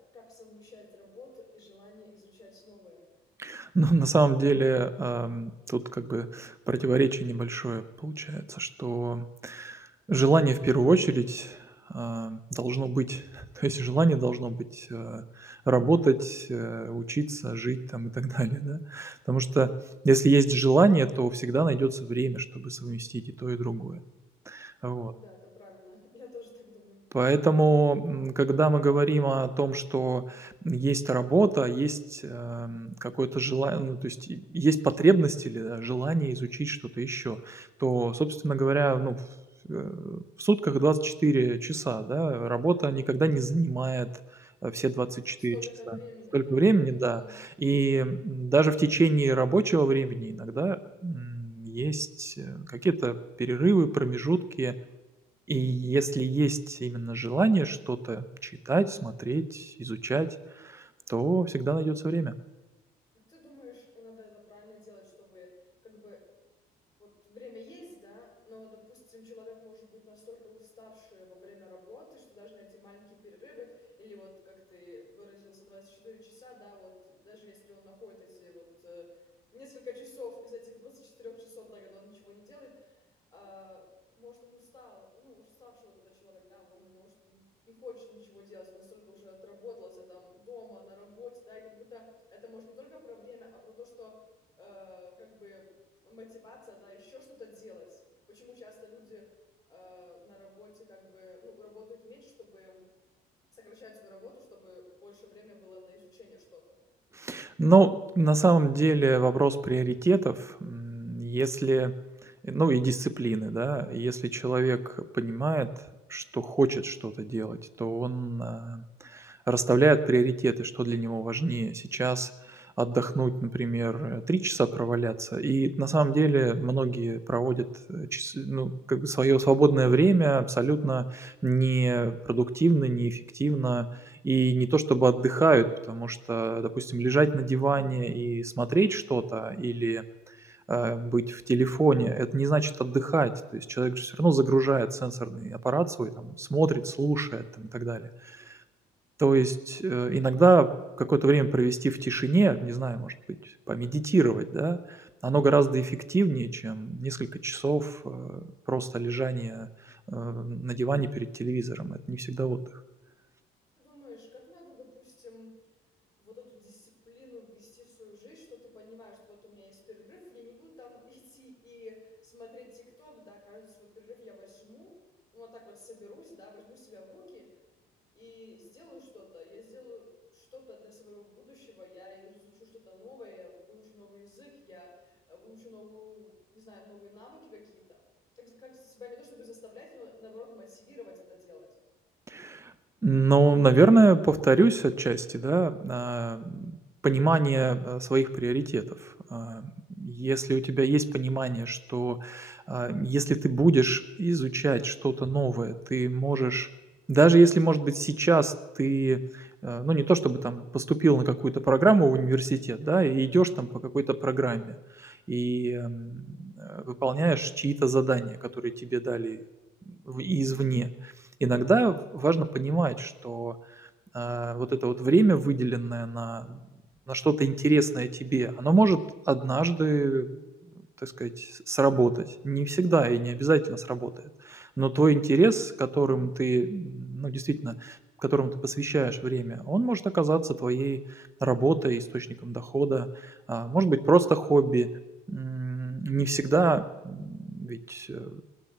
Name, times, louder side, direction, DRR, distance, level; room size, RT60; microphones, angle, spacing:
voice 1, 0.0-3.1 25.1-27.0 45.5-47.3 63.3-65.5 65.8-66.2 67.0-83.0 83.3-83.9 84.2-94.1 94.6-95.7 96.0-98.0 98.3-99.3 99.7-102.8 103.5-106.8 163.8-165.5 166.2-175.0 175.3-177.5 178.1-188.0 188.4-191.7, left 3 dB, 20° left, 0 dB, 6.1 m, -50 dB
voice 2, 3.4-11.6 11.9-19.7 20.0-24.0 24.5-25.1 27.1-39.2 39.7-44.1 44.6-45.6 46.3-54.7 55.5-60.3 60.6-60.8 61.1-62.3 107.2-111.9 112.2-115.7 116.1-118.8 119.1-140.0 140.7-148.6 149.2-153.1 153.4-155.0 155.2-159.7 160.1-162.6 192.3-192.7 193.0-196.7 197.0-199.7 200.0-206.7 207.1-213.7 213.9-218.4 218.6-219.4 220.1-221.1 221.4-223.9 224.1-226.6 227.1-229.0 229.3-230.4 231.0-234.1 234.4-244.9 245.3-248.5, right 3 dB, 15° right, 13 dB, 0.8 m, -26 dB
20.5 x 7.4 x 7.2 m, 1.1 s
cardioid pair, 110°, 17 cm